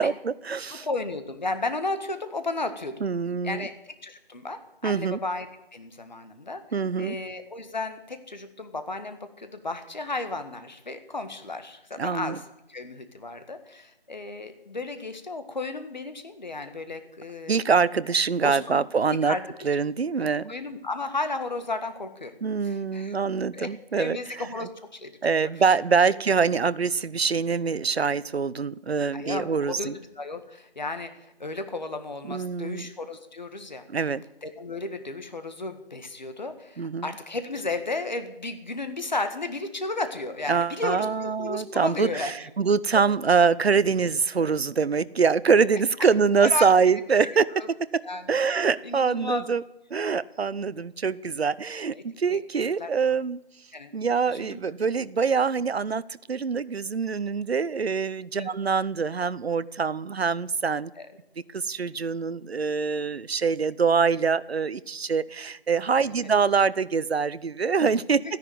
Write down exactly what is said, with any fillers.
Tatlı. Top oynuyordum. Yani ben ona atıyordum, o bana atıyordu. Hımm. Yani tek çocuktum ben. Hı Anne hı. baba ayrıydı benim zamanımda. Hı hı. Eee, o yüzden tek çocuktum. Babaannem bakıyordu. Bahçe, hayvanlar ve komşular. Zaten az Anladım. bir köy mühiti vardı. Eee, böyle geçti. O koyunum benim şeyimdi yani böyle, ııı, İlk arkadaşın dostum, galiba bu ilk arkadaşım. anlattıkların, değil mi? Koyunum ama hâlâ horozlardan korkuyorum. Hımm, anladım. Evet. Evimizdeki horoz çok şeydi çünkü. Eee, bel belki, hani, agresif bir şeyine mi şahit oldun, eee, Ay, bir ya, horozun? kovalıyordu bizi ayol. Yani öyle kovalama olmaz. Hımm. Dövüş horozu diyoruz ya. Evet. Dedem öyle bir dövüş horozu besliyordu. Hı hı. Artık hepimiz evde, eee, bir günün bir saatinde biri çığlık atıyor. Yani biliyoruz ki A! horoz Tam bu kovalıyor yani. bu tam, eee, Karadeniz horozu demek ya. Karadeniz kanına Felaket sahip. bir köy horozu yani. İnanılmaz bir Anladım, şey. anladım. Çok güzel. Peki, Peki, eskiler emm, Evet, ya, özür eee, dilerim. bö böyle bayağı, hani, anlattıkların da gözümün önünde, eee, Evet. canlandı. Hem ortam hem sen Evet. bir kız çocuğunun, eee, şeyle, doğayla, eee, iç içe, eee, Haydi Evet. dağlarda gezer gibi, hani.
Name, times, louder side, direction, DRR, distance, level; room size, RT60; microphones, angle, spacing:
voice 1, 0.0-0.9 3.0-3.7 4.8-5.2 6.7-7.2 12.0-12.4 17.5-19.4 19.6-20.5 22.4-24.4 25.2-30.0 32.3-32.9 33.9-34.2 36.8-37.1 40.5-49.6 49.9-53.4 53.9-60.9 61.5-68.4, right 5 dB, 80° right, 17 dB, 0.8 m, -24 dB
voice 2, 0.7-3.1 3.4-3.7 4.0-5.5 5.7-6.6 7.0-12.4 12.7-17.6 18.4-18.8 19.1-19.4 20.2-22.3 22.6-23.1 23.5-25.3 29.1-33.8 34.4-42.3 46.4-46.7 47.2-47.7 48.0-48.3 48.6-49.5 51.9-52.4 52.8-52.9 53.7-53.9 54.3-54.6 58.3-58.5 61.0-61.1 66.0-66.3 68.2-68.4, left 2 dB, 45° left, 9 dB, 1.7 m, -34 dB
13.5 x 10.5 x 9.3 m, 0.87 s
figure-of-eight pair, 175°, 31 cm